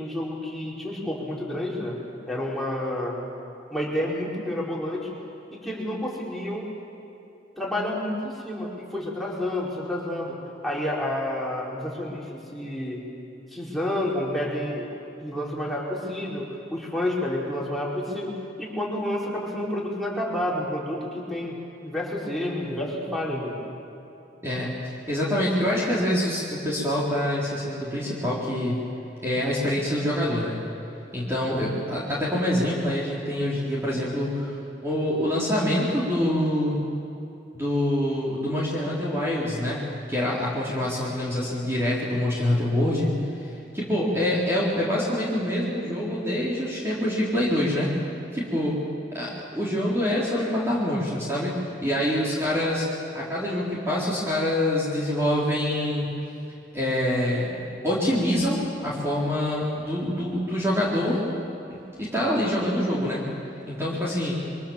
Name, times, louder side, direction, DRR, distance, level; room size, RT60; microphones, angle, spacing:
voice 1, 0.0-2.0 2.3-3.2 3.7-5.1 5.5-6.7 7.6-10.4 10.6-13.0 13.5-21.6 21.8-23.6, left 1 dB, ahead, -5 dB, 5.1 m, -29 dB
voice 2, 24.4-28.8 29.2-30.6 31.1-34.6 34.8-36.8 37.5-39.8 40.1-43.1 43.4-47.9 48.3-48.8 49.1-51.6 51.8-52.9 53.1-56.1 56.7-61.2 61.7-63.2 63.7-64.4, left 1 dB, 15° right, -7 dB, 4.1 m, -25 dB
28.0 x 24.5 x 7.4 m, 2.8 s
head